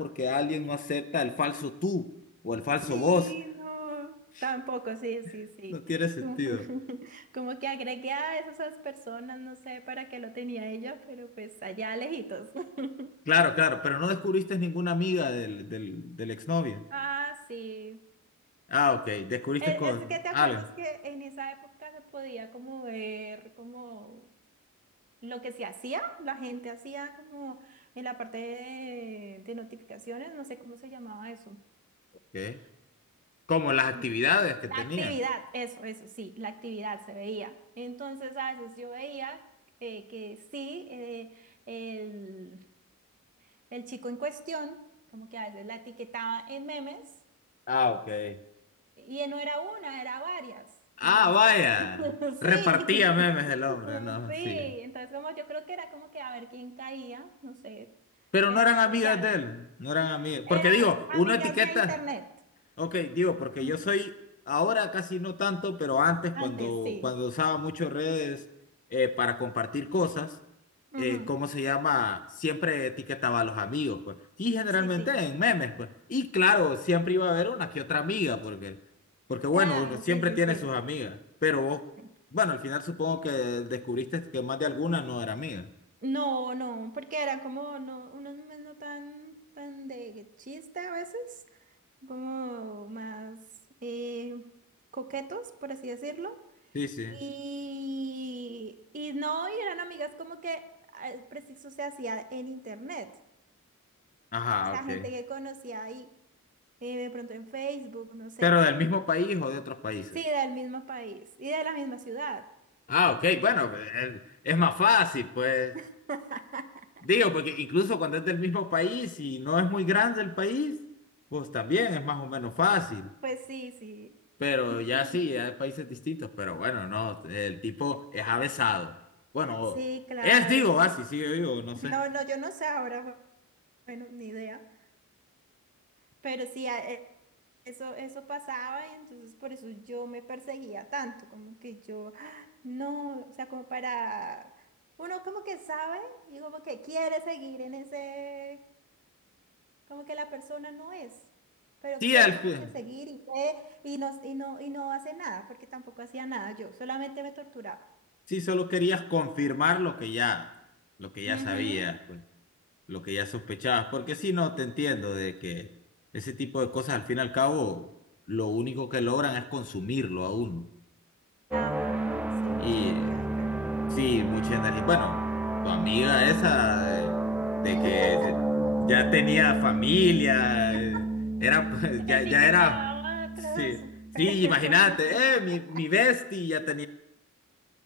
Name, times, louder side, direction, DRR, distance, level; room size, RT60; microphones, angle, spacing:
voice 1, 0.0-2.1 2.4-3.3 5.7-6.6 13.3-16.8 18.7-20.0 20.3-20.6 32.3-32.6 33.5-35.1 47.7-48.4 51.0-52.0 52.4-54.6 58.3-61.9 62.8-64.1 64.5-68.4 68.9-70.3 71.0-78.8 79.3-81.8 82.3-85.7 96.7-97.2 104.3-105.0 108.4-110.2 112.9-114.2 114.4-115.7 117.1-120.8 121.3-123.1 124.4-129.0 129.3-129.8 130.2-131.9 152.0-152.6 158.3-160.5 161.0-162.2 162.9-165.7 166.1-167.9 168.3-170.7 172.6-173.1 173.9-175.2 175.6-177.2 177.6-178.3 178.8-181.0 181.4-182.8 183.6-183.8 184.2-186.9, left 5 dB, 35° left, 13 dB, 0.6 m, -27 dB
voice 2, 2.6-13.1 16.9-18.0 19.6-24.3 25.2-31.6 33.9-34.0 34.7-39.4 39.8-42.6 43.7-44.8 45.1-47.0 49.0-50.7 51.0-51.3 51.8-53.1 53.7-57.9 58.5-59.3 60.0-62.2 63.6-63.8 66.3-67.1 70.9-71.3 74.8-75.1 79.5-80.7 86.0-91.4 92.0-93.4 93.8-94.4 94.9-96.4 97.1-100.6 100.9-103.1 104.7-106.1 106.8-108.5 110.0-112.4 115.7-116.7 117.0-117.1 123.2-124.1 124.9-125.1 129.4-130.8 131.7-133.1 133.9-134.6 136.2-137.0 137.7-144.5 145.0-148.6 149.9-151.1 151.8-152.5 152.7-157.8 161.2-161.8 171.5-173.5 177.7-178.3 180.2-180.4 180.7-181.0 182.1-185.6, right 3 dB, 35° right, 11 dB, 1.0 m, -36 dB
Bowed guitar, 171.5-184.6, right 2 dB, 5° right, 0.4 m, -30 dB
20.5 x 7.0 x 8.1 m, 0.84 s
head